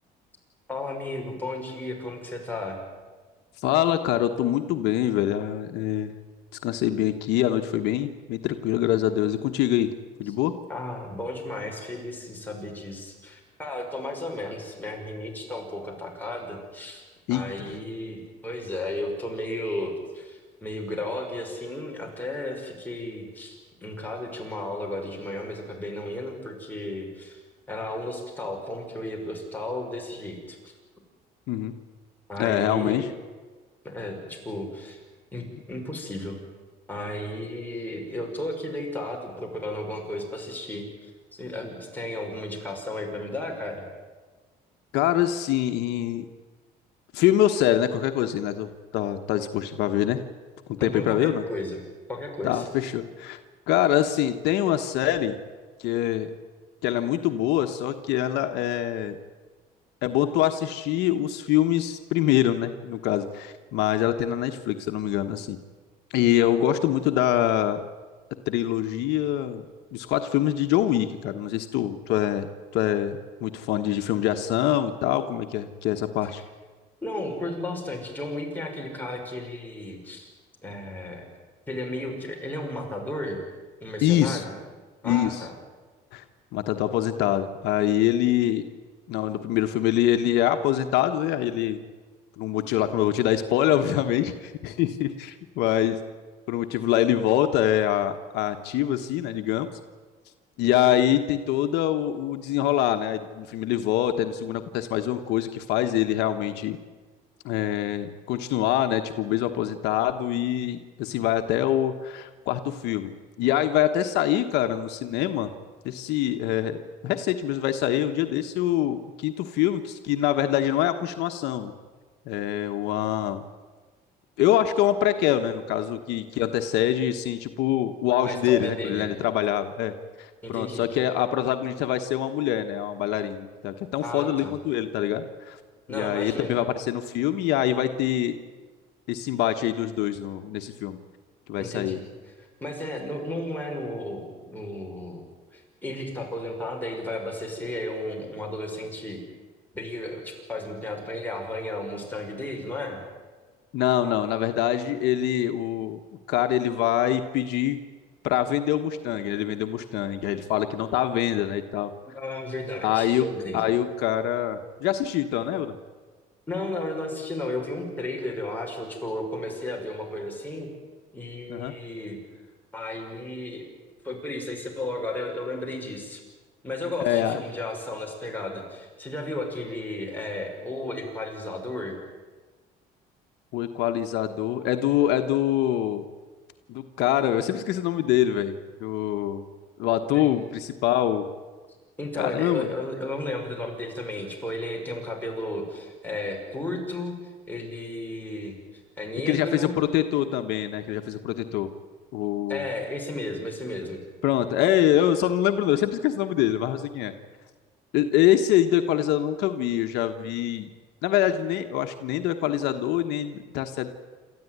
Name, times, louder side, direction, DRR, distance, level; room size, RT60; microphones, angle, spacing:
voice 1, 0.7-2.8 10.7-17.0 17.3-27.4 27.7-30.7 32.3-33.1 33.8-35.0 35.3-36.4 36.9-43.9 50.8-51.8 52.1-52.7 77.0-80.3 80.6-81.2 81.7-83.4 83.8-84.5 85.0-85.5 128.2-129.1 130.4-130.9 134.0-134.6 135.9-136.6 141.6-142.0 142.4-145.2 145.5-149.2 149.7-153.0 162.1-163.6 166.5-170.7 171.1-172.2 172.7-173.7 174.0-176.2 176.6-182.0 190.1-190.3 192.0-197.1 197.5-198.6 199.0-199.7 202.5-204.0, left 1 dB, 10° left, 0 dB, 5.9 m, -34 dB
voice 2, 3.6-6.1 6.6-10.6 17.3-17.7 31.5-31.8 32.4-33.1 44.9-46.2 47.1-50.2 50.8-51.4 52.4-53.4 53.7-55.4 55.8-56.3 56.8-59.2 60.0-65.6 66.1-67.8 68.5-69.6 69.9-76.4 84.0-84.4 85.0-85.5 86.1-86.2 86.5-88.7 89.1-91.8 92.4-96.0 96.5-99.7 100.6-106.8 107.4-113.1 113.4-115.5 115.8-121.7 122.3-123.4 124.4-135.6 135.9-138.4 139.1-141.0 141.5-142.0 153.7-156.0 156.3-157.8 158.2-161.9 162.8-163.3 163.5-165.7 171.5-171.7 177.0-177.4 183.5-186.0 186.7-188.5 188.8-189.4 189.8-191.3 192.2-192.7 199.3-201.7 202.1-202.6 204.2-207.1 207.9-210.7 211.0-213.9, left 12 dB, 90° left, 7 dB, 1.2 m, -24 dB
27.5 x 14.0 x 9.5 m, 1.4 s
cardioid pair, 110°, 17 cm